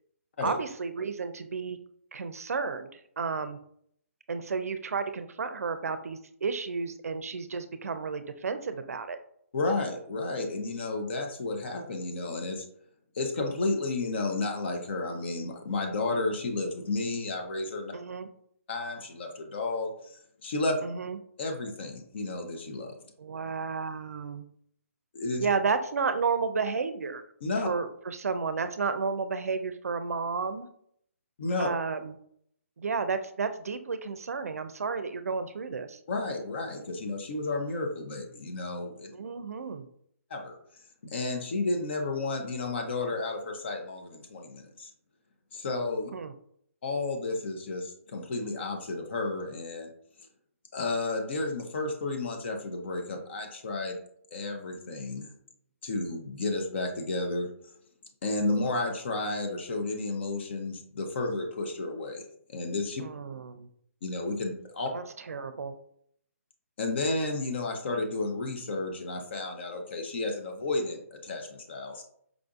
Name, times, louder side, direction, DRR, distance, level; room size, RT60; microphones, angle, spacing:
voice 1, 0.4-1.8 2.1-3.6 4.3-9.2 17.9-18.3 20.8-21.2 23.2-24.4 25.4-27.2 27.6-30.7 31.6-32.2 32.8-36.0 39.1-39.9 46.1-46.3 63.0-63.7 64.9-65.8, right 5 dB, 75° right, 10 dB, 0.5 m, -32 dB
voice 2, 9.5-12.7 13.1-17.9 18.7-20.8 21.4-22.9 25.1-25.5 27.4-27.7 31.4-31.7 36.1-39.1 40.3-40.5 41.1-44.9 45.5-46.1 46.8-49.9 50.7-54.0 54.3-55.3 55.8-57.5 58.2-63.0 64.0-64.9 66.8-72.0, left 2 dB, 45° left, 3 dB, 0.7 m, -32 dB
4.8 x 2.5 x 2.4 m, 0.66 s
hypercardioid pair, 160°, 8 cm